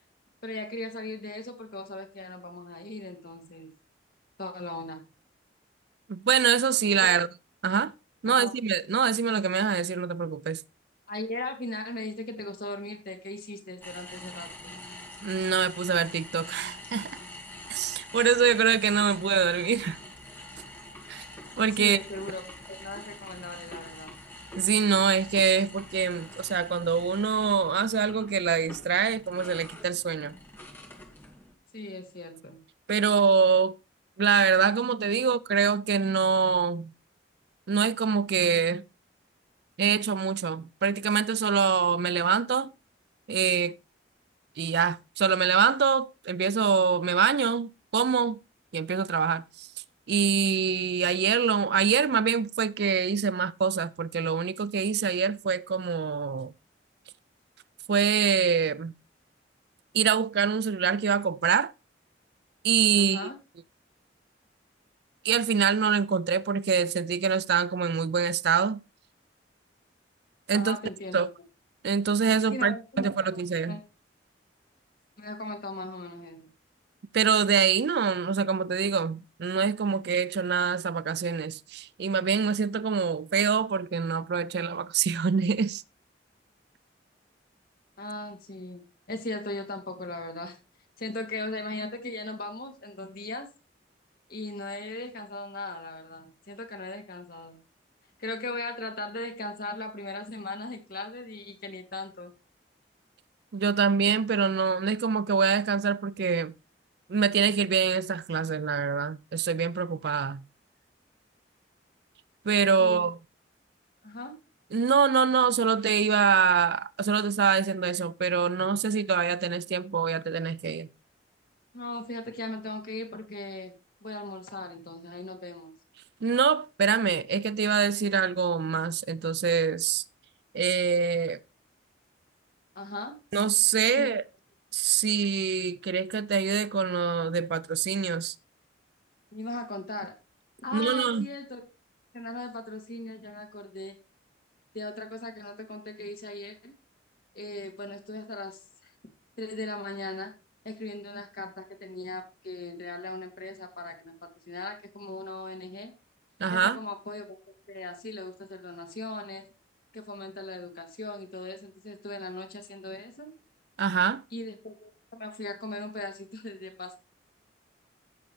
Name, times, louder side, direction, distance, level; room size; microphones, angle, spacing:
voice 1, 0.4-3.7 4.4-5.0 7.0-7.1 8.3-8.5 11.1-14.7 21.7-22.4 22.7-24.2 31.7-32.6 63.0-63.4 70.5-71.3 72.5-73.1 73.7-73.8 75.2-76.5 88.0-90.6 91.0-93.5 94.3-97.6 98.2-102.3 112.8-113.1 114.0-114.4 121.7-123.7 124.0-125.8 132.7-133.2 133.9-134.2 139.3-140.1 140.6-141.7 142.1-144.0 144.7-146.7 147.3-148.9 149.4-150.3 150.6-155.9 156.5-157.4 157.7-159.5 159.9-163.3 164.3-167.0, left 2 dB, 55° left, 2.5 m, -38 dB
voice 2, 6.1-7.3 7.6-7.9 8.2-10.6 15.2-17.1 17.7-20.0 21.1-21.2 21.6-22.0 24.6-30.3 32.9-33.8 34.2-36.9 37.7-38.8 39.8-42.7 43.3-43.8 44.6-48.4 48.7-49.7 50.1-56.5 57.9-58.9 59.9-61.7 62.6-63.3 65.2-68.8 70.5-70.8 71.1-71.3 71.8-73.8 77.1-85.8 103.5-106.5 107.1-110.4 112.5-113.2 114.7-120.9 126.2-130.0 130.5-131.4 133.3-134.2 134.7-138.3 140.7-141.3 156.4-156.8 163.8-164.2, right 6 dB, 65° right, 0.4 m, -25 dB
Stationary Bike, 13.8-31.5, left 1 dB, 10° left, 2.0 m, -45 dB
15.5 x 6.5 x 3.3 m
head